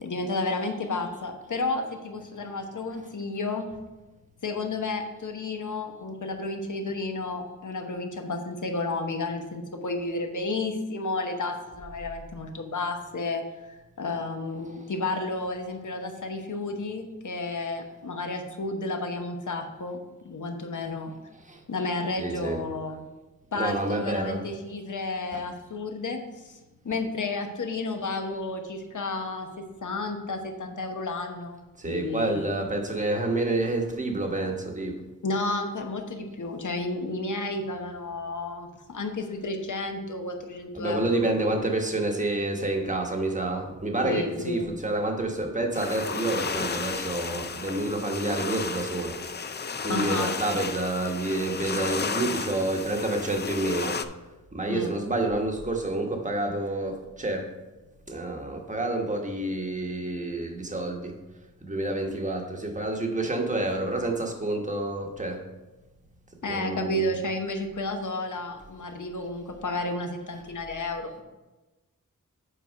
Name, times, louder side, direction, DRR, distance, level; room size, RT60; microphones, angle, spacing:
voice 1, 0.0-3.7 4.4-13.4 14.0-20.0 20.2-21.1 21.7-23.1 23.5-26.6 26.8-32.4 35.2-41.3 44.0-44.7 49.9-50.3 54.7-54.9 66.4-71.2, left 2 dB, 65° left, 5 dB, 1.0 m, -32 dB
voice 2, 22.2-22.6 23.5-24.5 25.3-25.4 26.9-27.0 31.8-35.0 40.7-54.0 54.5-57.5 58.1-61.2 61.6-65.4 66.5-67.1, right 2 dB, 20° right, 2 dB, 1.1 m, -29 dB
sound 1, 45.7-54.0, left 5 dB, 35° left, 0.4 m, -33 dB
8.0 x 4.5 x 5.2 m, 1.1 s
wide cardioid pair, 100°, 33 cm